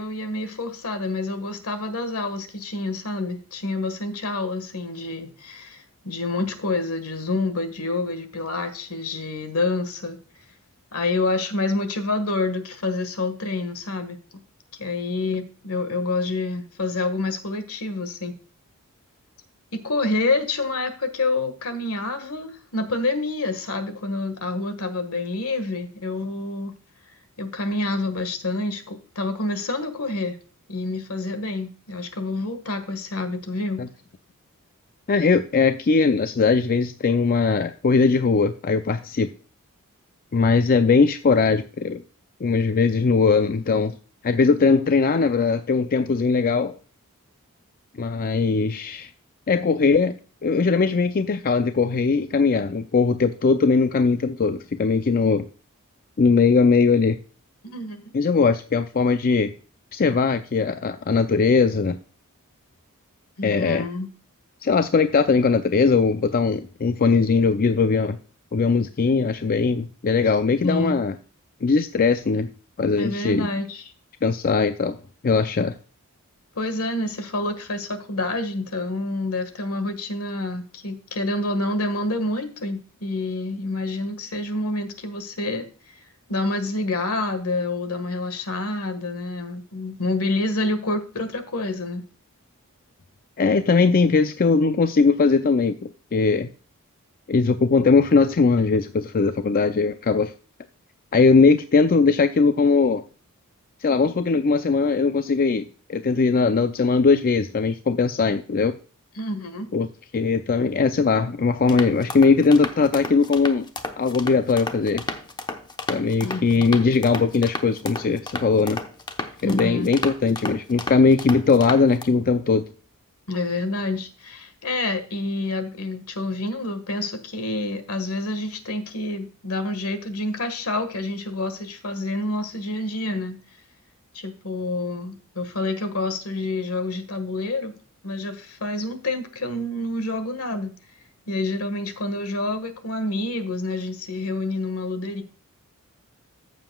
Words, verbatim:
eu ia meio forçada, mas eu gostava das aulas que tinha, sabe? Tinha bastante aula, assim, de, de um monte de coisa, de zumba, de yoga, de pilates, de dança. Aí eu acho mais motivador do que fazer só o treino, sabe? Que aí eu, eu gosto de fazer algo mais coletivo, assim. E correr, tinha uma época que eu caminhava na pandemia, sabe? Quando a rua tava bem livre, eu, eu caminhava bastante, co- tava começando a correr e me fazia bem. Eu acho que eu vou voltar com esse hábito, viu? É, eu, é aqui na cidade, às vezes, tem uma corrida de rua, aí eu participo. Mas é bem esporádico, eu- umas vezes no ano. Então, às vezes eu treino treinar, né, pra ter um tempozinho legal, mas é correr. Eu geralmente meio que intercalo entre correr e caminhar. Não corro o tempo todo, também não caminho o tempo todo. Fica meio que no, no meio a meio ali. Uhum. Mas eu gosto, porque é uma forma de observar aqui a, a a natureza, Uhum. sei lá, se conectar também com a natureza, ou botar um, um fonezinho de ouvido pra ouvir uma, ouvir uma musiquinha, acho bem, bem legal. Meio que dá Sim, uma um desestresse, né? Faz a é gente verdade. descansar e tal, relaxar. Pois é, né? Você falou que faz faculdade, então deve ter uma rotina que, querendo ou não, demanda muito. E e imagino que seja um momento que você dá uma desligada ou dá uma relaxada, né? Mobiliza ali o corpo para outra coisa, né? É, e também tem vezes que eu não consigo fazer também, porque eles ocupam até meu final de semana, às vezes, quando eu tô fazendo a faculdade, aí acaba. Aí eu meio que tento deixar aquilo como, sei lá, vamos supor que numa semana eu não consiga ir. Eu tento ir na, na outra semana duas vezes, pra meio que compensar, entendeu? Uhum. Porque também, é, sei lá, é uma forma, eu acho que meio que tento tratar aquilo como um- algo obrigatório a fazer. Pra meio que me desligar um pouquinho das coisas, como você, você falou, né? Que é bem, bem Uhum. importante, mas não ficar meio que bitolado naquilo o tempo todo. É verdade. É, e, a- e te ouvindo, eu penso que às vezes a gente tem que dar um jeito de encaixar o que a gente gosta de fazer no nosso dia a dia, né? Tipo, eu falei que eu gosto de jogos de tabuleiro, mas já faz um tempo que eu não jogo nada. E aí, geralmente, quando eu jogo é com amigos, né? A gente se reúne numa luderia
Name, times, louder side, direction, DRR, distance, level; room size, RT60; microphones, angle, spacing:
voice 1, 0.0-10.2 10.9-14.2 14.8-18.3 19.7-26.7 27.4-30.4 30.7-33.8 57.6-58.1 63.4-64.1 70.6-71.0 73.0-73.9 76.6-85.6 86.3-92.0 109.1-109.7 116.2-116.8 119.4-119.9 123.3-133.4 134.1-137.7 138.0-140.7 141.3-145.2, left 2 dB, 70° left, 10 dB, 1.5 m, -28 dB
voice 2, 35.1-39.3 40.3-42.0 42.4-43.9 44.2-46.8 48.0-49.1 49.5-50.2 50.4-55.5 56.2-57.2 58.1-59.5 59.9-62.0 63.4-63.8 64.6-68.2 68.5-71.1 71.6-72.5 72.8-73.5 74.2-75.0 75.2-75.7 93.4-96.5 97.3-100.3 101.1-103.0 103.8-105.6 105.9-108.7 109.7-109.9 110.1-113.7 114.0-115.0 115.9-118.8 119.4-122.7, left 4 dB, 40° left, 9 dB, 0.4 m, -20 dB
sound 1, 111.7-122.0, left 3 dB, 20° left, 0.8 m, -33 dB
14.5 x 7.3 x 2.3 m, 0.38 s
head